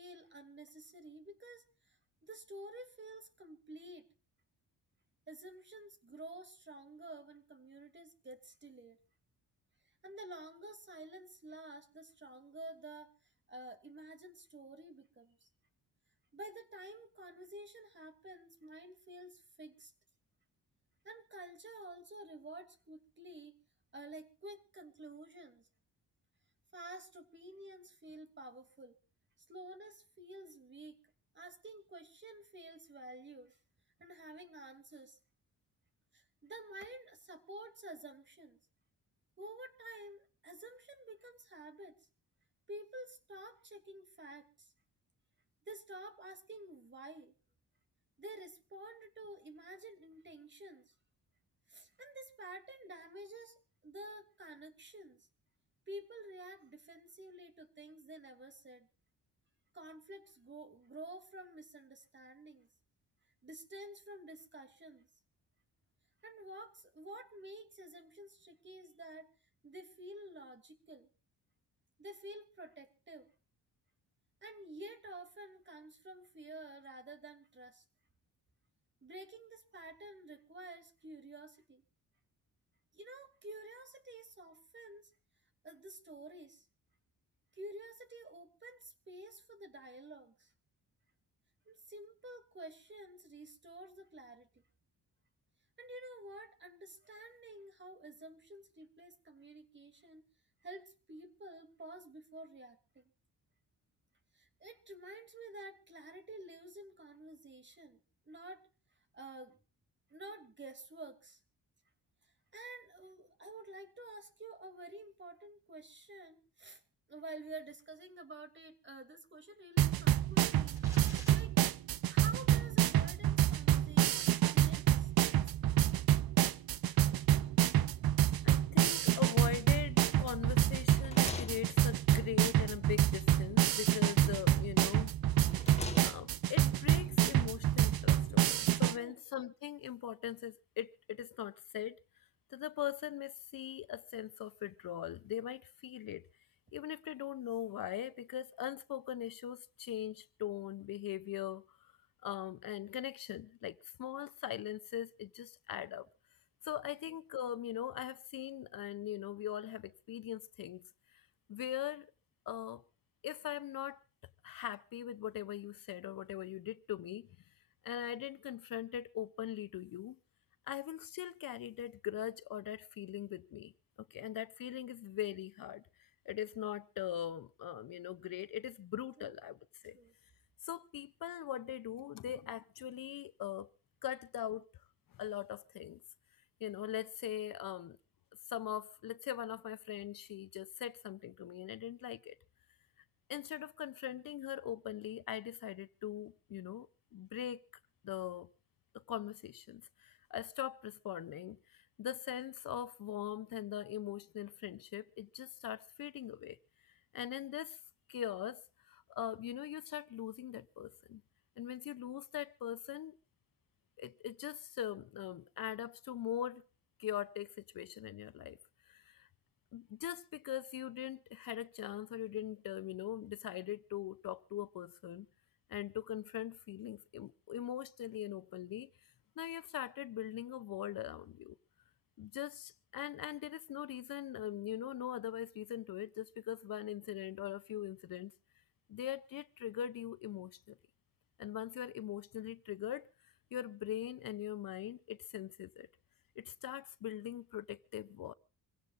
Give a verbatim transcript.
feel unnecessary because the story feels complete. Assumptions grow stronger when communities gets delayed. And the longer silence lasts, the stronger the uh, imagined story becomes. By the time conversation happens, mind feels fixed. And culture also rewards quickly, uh, like quick conclusions. Fast opinions feel powerful. Slowness feels weak. Asking question feels valued. And having answers. The mind supports assumptions. Over time, assumption becomes habits. People stop checking facts. They stop asking why. They respond to imagined intentions. And this pattern damages the connections. People react defensively to things they never said. Conflicts go, grow from misunderstandings, distance from discussions. And what's, what makes assumptions tricky is that they feel logical, they feel protective, and yet often comes from fear rather than trust. Breaking this pattern requires curiosity. You know, curiosity softens uh, the stories. Curiosity opens space for the dialogues. And simple questions restores the clarity. And you know what? Understanding how assumptions replace communication helps people pause before reacting. It reminds me that clarity lives in conversation, not uh, not guessworks. And uh, I would like to ask you a very important question. While we are discussing about it, uh, this question really struck with me. Like, how does avoidance conversation create distance? Avoided conversation creates a great and a big distance because uh, you know uh, it breaks emotional trust also. So when something important is it it is not said, then the person may see a sense of withdrawal. They might feel it even if they don't know why, because unspoken issues change tone, behavior, um, and connection. Like small silences, it just add up. So I think um, you know I have seen, and you know we all have experienced things where uh, if I'm not happy with whatever you said or whatever you did to me, and I didn't confront it openly to you, I will still carry that grudge or that feeling with me. Okay, and that feeling is very hard. It is not, uh, um, you know, great. It is brutal, True, I would say. true. So people, what they do, they actually uh, cut out a lot of things. You know, let's say um, some of, let's say one of my friends, she just said something to me and I didn't like it. Instead of confronting her openly, I decided to, you know, break the the conversations. I stopped responding. The sense of warmth and the emotional friendship, it just starts fading away. And in this chaos, uh, you know, you start losing that person. And once you lose that person, it, it just um, um, add up to more chaotic situation in your life, just because you didn't had a chance, or you didn't um, you know decided to talk to a person and to confront feelings em- emotionally and openly. Now you have started building a wall around you, just and and there is no reason, um, you know no otherwise reason to it, just because one incident or a few incidents, they are- they triggered you emotionally. And once you are emotionally triggered, your brain and your mind, it senses it. It starts building protective wall.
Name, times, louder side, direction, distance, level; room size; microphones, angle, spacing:
voice 1, 0.0-4.1 5.3-9.0 10.0-13.1 13.5-15.5 16.3-19.9 21.0-23.5 23.9-25.7 26.7-29.0 29.5-31.0 31.3-33.6 34.0-35.2 36.1-38.6 39.4-42.0 42.7-44.7 45.7-47.3 48.2-50.9 51.7-55.3 55.9-58.9 59.7-62.7 63.4-65.1 66.2-69.3 69.6-71.1 72.0-73.3 74.4-77.8 79.0-81.8 82.9-85.1 85.6-86.7 87.5-90.5 91.7-94.6 95.8-100.2 100.6-103.1 104.3-108.0 108.3-108.6 109.1-109.6 110.1-111.4 112.2-116.8 117.1-121.5 122.1-125.6 138.9-139.2 157.1-157.2 179.2-179.3 179.9-180.1, right 1 dB, 30° right, 2.7 m, -50 dB
sound 1, 119.8-138.9, right 12 dB, 65° right, 0.7 m, -28 dB
sound 2, 120.7-121.4, left 1 dB, 10° right, 5.3 m, -50 dB
voice 2, 128.4-135.1 136.0-142.0 142.5-146.2 146.7-151.9 152.2-156.1 156.6-160.8 161.1-162.1 162.5-162.8 163.2-164.0 164.4-167.3 167.8-170.2 170.7-173.7 174.1-179.6 179.8-180.0 180.6-183.7 184.0-184.7 185.2-186.0 186.6-188.0 188.5-192.4 193.3-196.9 197.1-197.6 198.0-198.5 198.9-206.6 207.1-207.8 208.1-208.6 208.9-211.2 211.6-213.2 214.0-216.6 217.0-218.6 218.9-219.3 219.7-225.3 225.7-228.9 229.4-231.5 232.2-238.3 238.9-240.8 241.4-243.1 243.5-245.9 246.4-248.3, left 11 dB, 60° left, 0.7 m, -41 dB
sound 3, 130.0-130.5 130.8-132.4 133.7-134.6 135.2-136.5, left 3 dB, 15° left, 1.4 m, -44 dB
26.5 x 16.5 x 2.5 m
cardioid pair, 115°, 39 cm